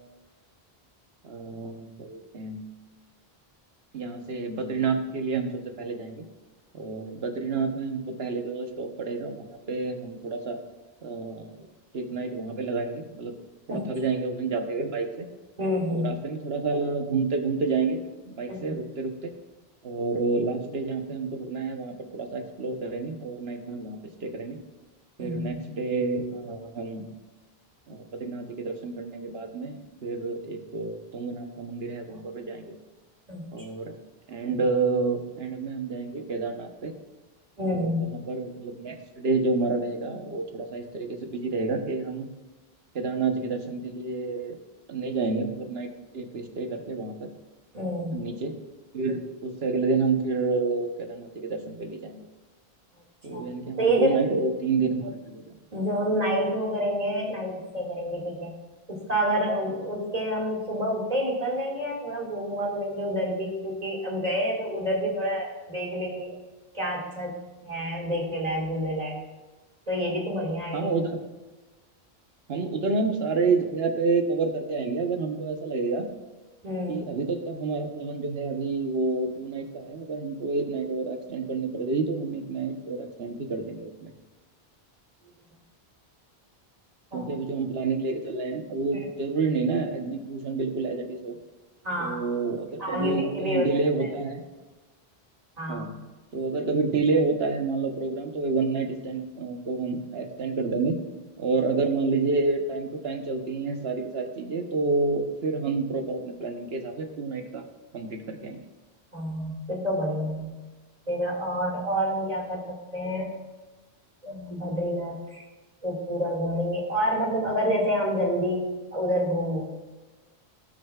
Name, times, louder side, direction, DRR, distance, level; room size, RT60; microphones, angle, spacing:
voice 1, 1.2-2.6 3.9-6.2 6.7-10.6 11.0-11.7 11.9-13.3 13.7-15.3 15.9-19.3 19.8-24.6 25.2-27.0 27.9-32.8 33.5-34.0 34.3-36.9 37.6-42.3 42.9-44.6 44.9-47.3 48.1-48.6 48.9-52.3 53.2-55.6 70.7-71.2 72.5-76.1 76.9-84.1 87.1-91.4 92.0-94.4 95.7-95.9 96.3-101.0 101.4-107.6 107.9-108.6, right 4 dB, 70° right, 5 dB, 1.3 m, -29 dB
voice 2, 15.6-16.1 18.5-18.8 25.2-25.6 33.3-33.7 37.6-38.1 47.7-48.2 53.3-53.4 53.8-54.2 55.7-58.5 58.9-66.3 66.7-67.3 67.6-69.2 69.9-70.9 76.6-77.0 87.1-87.3 88.9-89.1 91.8-92.2 92.8-93.7 94.0-94.1 95.6-95.8 109.1-110.6 111.1-113.3 114.2-115.4 115.8-119.6, equal, 40° right, -2 dB, 2.3 m, -28 dB
17.0 x 6.5 x 2.4 m, 1.2 s
omnidirectional pair, 1.1 m